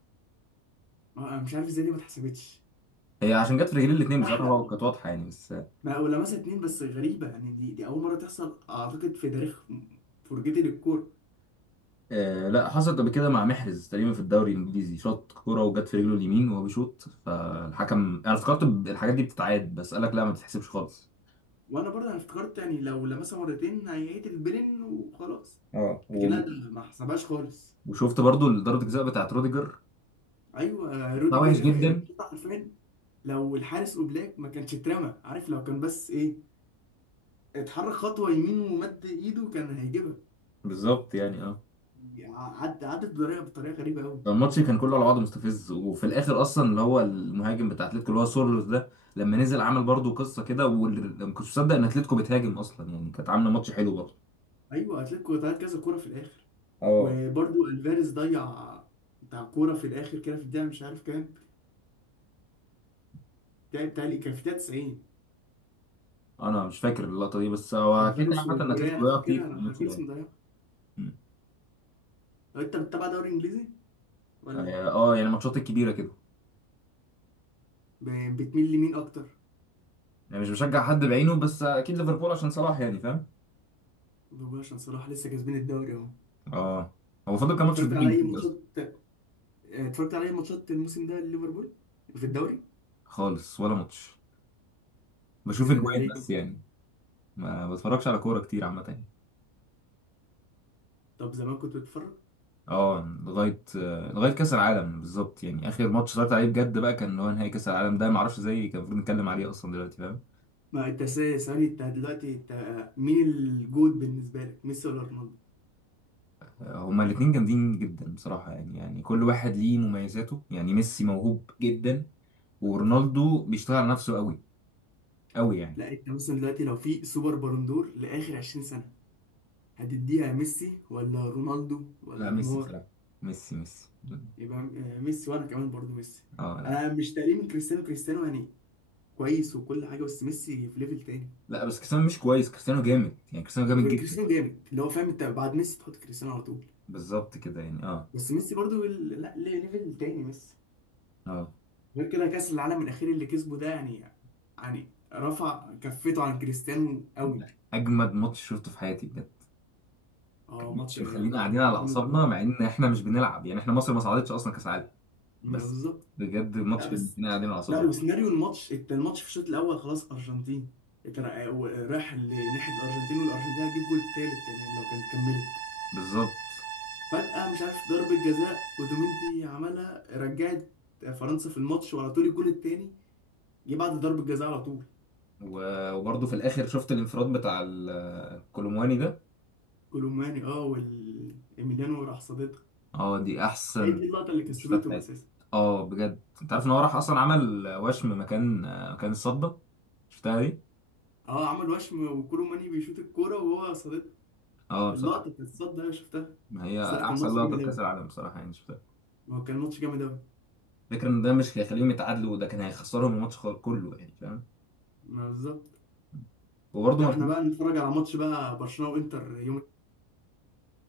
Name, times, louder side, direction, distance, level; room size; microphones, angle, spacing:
voice 1, 1.2-2.6 4.2-4.5 5.8-9.9 10.3-11.1 21.7-25.5 26.1-27.7 30.5-32.8 33.2-36.5 37.5-40.2 42.0-44.3 54.7-56.4 57.0-58.8 59.3-61.4 63.7-65.0 68.0-70.3 72.5-73.8 74.4-74.8 78.0-79.3 84.3-86.2 87.8-89.0 89.6-91.8 92.1-92.7 95.6-96.1 101.2-102.2 110.7-115.4 125.8-128.9 129.8-132.7 134.4-136.2 136.6-138.5 139.2-141.3 143.7-146.7 148.1-150.5 151.9-154.1 154.6-157.5 160.5-162.2 165.4-166.0 166.8-167.1 167.7-170.7 171.0-175.5 177.1-180.7 181.0-183.0 183.7-184.9 189.9-192.6 193.8-195.2 201.2-204.1 204.9-206.4 206.9-207.8 209.3-210.2 215.0-215.7 217.0-219.6, left 3 dB, 55° left, 0.8 m, -31 dB
voice 2, 3.2-5.7 12.1-15.2 15.5-16.9 17.3-21.0 25.7-26.4 27.9-29.7 31.3-32.0 40.6-41.6 44.2-48.9 49.2-54.1 56.8-57.1 66.4-70.0 71.0-71.2 74.5-76.1 80.3-83.3 86.5-86.9 87.3-88.4 93.1-94.1 95.5-96.5 97.4-99.0 102.7-110.2 116.6-122.1 122.6-124.4 125.3-125.8 132.2-132.8 133.2-133.7 134.0-134.3 136.4-136.7 141.5-144.0 146.9-148.1 151.3-151.5 157.7-159.3 160.7-164.9 165.5-165.6 166.2-167.8 175.9-176.6 185.4-189.2 192.9-194.0 194.9-195.0 195.5-199.5 200.2-200.6 204.7-205.2 206.5-207.5 207.8-208.8 210.9-214.4 216.1-216.2 216.7-217.3, equal, 5° left, 0.4 m, -27 dB
sound 1, 172.3-179.3, right 6 dB, 85° right, 0.4 m, -38 dB
4.6 x 2.3 x 2.5 m
omnidirectional pair, 1.5 m